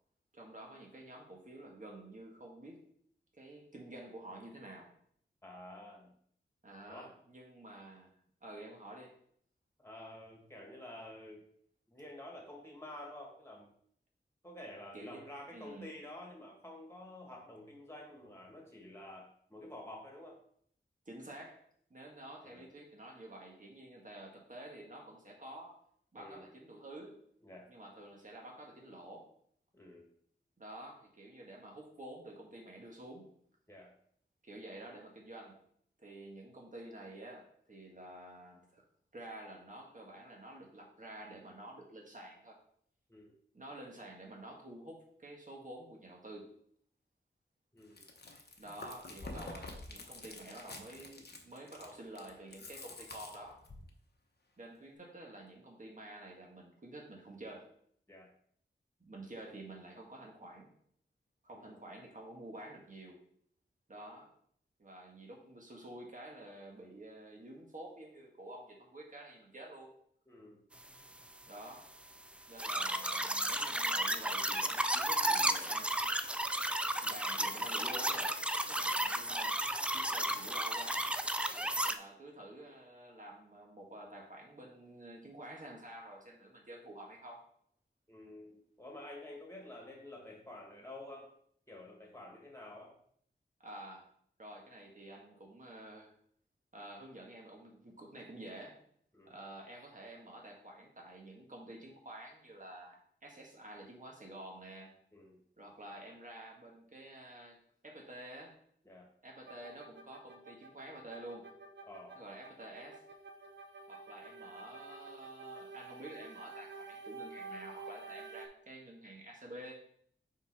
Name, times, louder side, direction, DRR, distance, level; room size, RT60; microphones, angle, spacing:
voice 1, 0.3-2.8 3.3-4.9 6.6-8.1 8.4-9.1 14.9-16.0 21.0-21.6 21.9-25.7 26.1-27.2 27.7-29.3 30.6-33.3 34.4-35.6 36.0-38.8 39.1-42.6 43.5-46.5 48.6-53.6 54.6-57.7 59.0-60.7 61.4-63.2 63.9-64.3 64.8-69.9 71.5-71.9 72.5-76.1 77.0-79.6 79.9-81.1 81.8-87.4 93.6-94.1 94.4-96.1 96.7-98.8 99.3-104.9 105.6-107.6 107.8-108.6 109.2-111.5 112.1-113.0 113.9-119.8, right 1 dB, 40° right, -1 dB, 1.6 m, -50 dB
voice 2, 5.4-6.1 6.9-7.1 9.8-11.4 11.9-13.7 14.4-20.4 22.4-22.7 26.1-26.5 27.4-27.7 29.7-30.1 33.7-33.9 43.1-43.3 47.7-48.1 58.1-58.3 61.5-61.8 70.3-70.6 80.1-80.3 81.5-81.8 88.1-91.3 91.7-93.0 99.1-99.4 105.1-105.4 108.8-109.1 111.8-112.2, left 1 dB, 15° left, -1 dB, 1.9 m, -50 dB
Chewing mastication, 47.8-53.9, left 2 dB, 55° left, 0.9 m, -48 dB
sound 1, 72.6-82.0, right 1 dB, 5° right, 0.3 m, -33 dB
sound 2, 109.5-118.5, right 4 dB, 65° right, 0.8 m, -49 dB
5.3 x 4.3 x 4.8 m, 0.64 s
wide cardioid pair, 85°, 20 cm